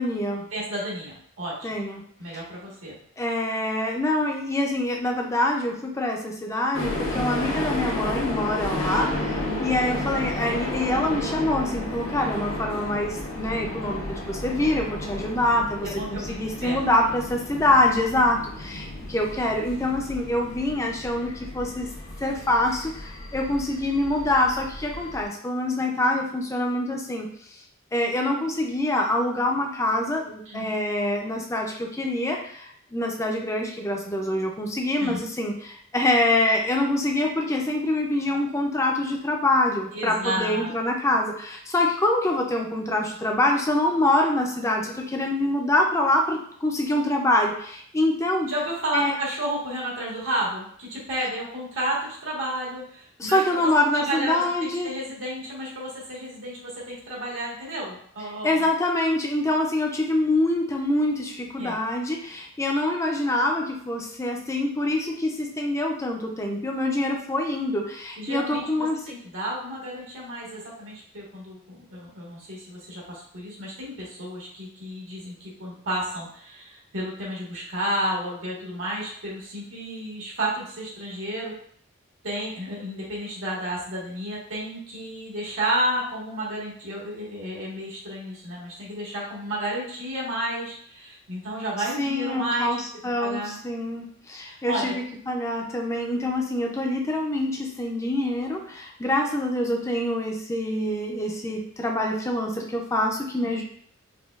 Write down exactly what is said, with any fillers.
Cidadania. Tem a cidadania, ótimo. Tenho. Melhor pra você. É, não, e assim, na verdade, eu fui pra essa cidade porque uma amiga da minha mãe mora lá. E aí eu falei, aí, e ela me chamou assim, falou, cara, é uma forma mais, né, econômica de você vir, eu vou te ajudar pra você conseguir se mudar pra essa cidade, exato, que eu quero. Então assim, eu vim achando que fosse ser fácil eu conseguir me mudar, só que o que acontece? Pelo menos na Itália funciona muito assim, é, eu não conseguia alugar uma casa é, na cidade que eu queria, na cidade grande, que graças a Deus hoje eu consegui, mas assim, é, eu não conseguia porque sempre me pediam um contrato de trabalho para poder entrar na casa. Só que como que eu vou ter um contrato de trabalho se eu não moro na cidade, se eu tô querendo me mudar para lá para conseguir um trabalho? Então... Já ouviu falar é... do cachorro correndo atrás do rabo? Que te pedem um contrato de trabalho. Só que eu não moro na cidade. Você tem que ser residente, mas para você ser residente você tem que trabalhar, entendeu? Oh. Exatamente. Então, assim, eu tive muita, muita dificuldade yeah. e eu não imaginava que fosse assim, por isso que se estendeu tanto tempo e o meu dinheiro foi indo. E eu tô com uma... você tem que dar uma garantia a mais, exatamente porque quando, eu, eu não sei se você já passou por isso, mas tem pessoas que, que dizem que quando passam pelo tema de buscar, aluguel e tudo mais, pelo simples fato de ser estrangeiro, tem, independente da, da cidadania, tem que deixar como uma garantia, é, é meio estranho isso, né? Mas tem que deixar como uma garantia mais, então já vai vir mais. Sim, sim. Eu Olha. tive que pagar também, então assim, eu tô literalmente sem dinheiro, graças a Deus eu tenho esse, esse trabalho freelancer que eu faço, que me ajuda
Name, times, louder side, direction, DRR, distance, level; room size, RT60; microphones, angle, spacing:
voice 1, 0.0-0.4 1.6-2.0 2.3-2.4 3.2-21.9 22.2-27.3 27.9-48.5 48.9-49.1 53.2-54.9 58.4-69.1 92.0-103.6, left 1 dB, 15° left, 1 dB, 0.4 m, -25 dB
voice 2, 0.5-1.7 2.2-2.9 9.3-9.6 15.8-16.8 30.4-30.7 35.0-35.2 39.9-40.7 48.5-53.6 53.9-58.7 61.6-61.8 68.2-81.5 82.2-92.7 93.0-93.6 94.5-94.9 103.3-103.6, right 1 dB, 80° right, -5 dB, 1.4 m, -31 dB
sound 1, 6.7-25.3, left 1 dB, 85° left, 0.8 m, -32 dB
4.9 x 2.3 x 2.4 m, 0.63 s
head